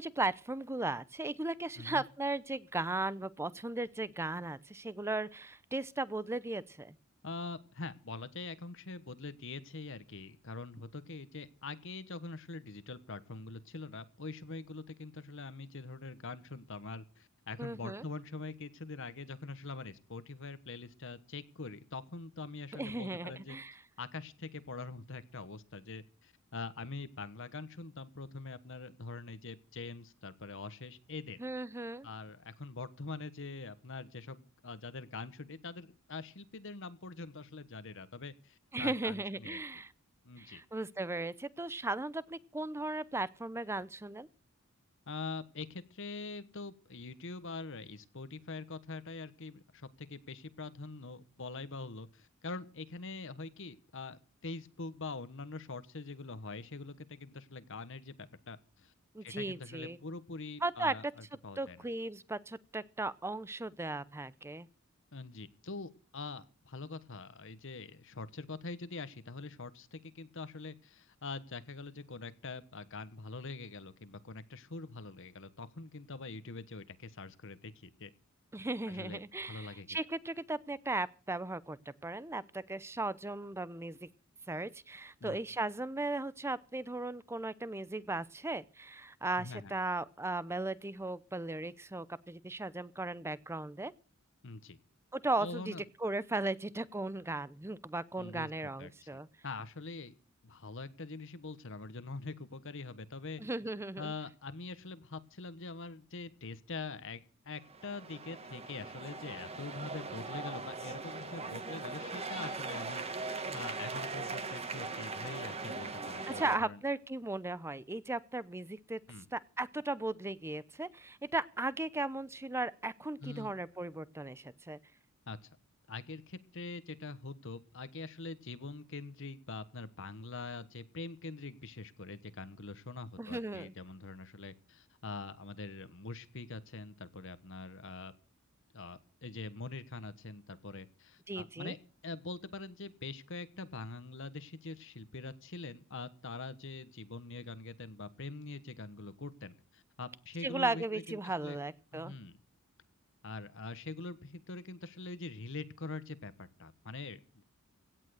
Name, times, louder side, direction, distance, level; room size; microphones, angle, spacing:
voice 1, 0.0-7.0 17.6-18.0 22.7-23.8 31.4-32.1 38.7-39.9 40.4-44.3 59.1-60.0 60.6-60.9 61.6-64.7 78.5-84.1 84.5-93.9 95.1-95.7 96.0-99.3 103.4-104.1 116.3-119.0 119.3-124.8 133.2-133.7 141.3-141.7 150.4-152.2, right 2 dB, 10° right, 0.6 m, -37 dB
voice 2, 7.2-23.6 24.0-31.4 32.0-39.6 40.2-40.6 45.1-58.9 59.2-61.0 61.4-61.8 65.1-78.1 78.9-79.9 85.2-85.4 89.4-89.7 94.4-94.8 95.4-95.8 98.2-98.9 99.4-100.1 100.4-103.4 104.0-107.2 107.4-113.0 113.5-116.8 119.1-119.3 123.2-123.5 125.3-125.5 125.9-138.1 138.7-141.8 142.0-151.6 151.9-152.4 153.2-157.4, left 3 dB, 65° left, 1.2 m, -44 dB
sound 1, 107.6-116.6, right 3 dB, 30° right, 1.5 m, -40 dB
17.0 x 9.2 x 6.4 m
head